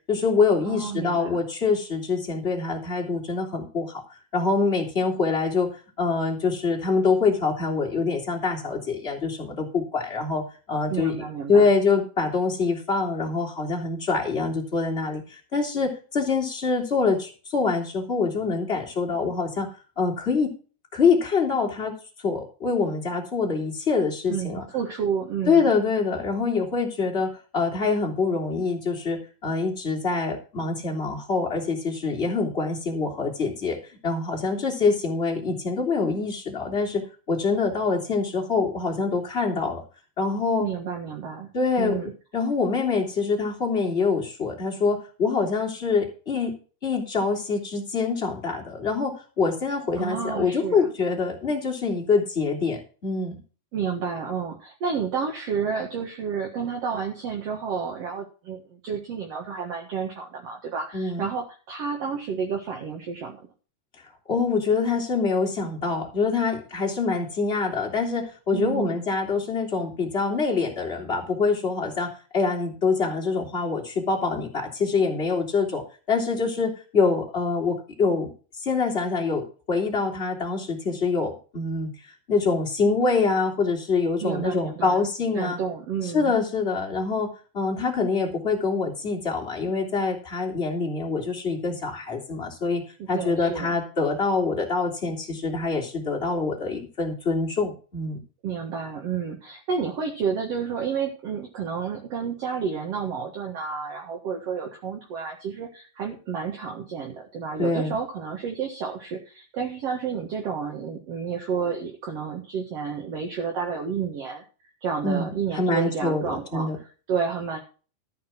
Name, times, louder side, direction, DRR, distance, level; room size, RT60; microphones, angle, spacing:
voice 1, 0.1-4.0 4.3-11.2 11.5-19.7 20.0-20.5 20.9-21.9 22.2-24.6 25.5-37.0 37.3-39.8 40.2-40.7 41.5-42.0 42.3-46.5 46.8-53.4 60.9-61.3 64.3-75.8 76.1-78.3 78.6-81.9 82.3-85.6 86.1-92.8 93.1-98.2 107.6-108.0 115.0-116.8, left 4 dB, 15° left, -2 dB, 3.0 m, -25 dB
voice 2, 0.7-1.4 10.9-11.7 24.3-25.7 40.6-41.5 41.8-42.1 50.0-50.9 53.7-63.5 68.5-69.0 84.2-85.1 85.3-86.3 93.0-93.8 98.4-114.4 114.8-116.7 117.1-117.6, right 6 dB, 50° right, 1 dB, 2.2 m, -30 dB
13.5 x 6.1 x 5.9 m, 0.36 s
omnidirectional pair, 4.4 m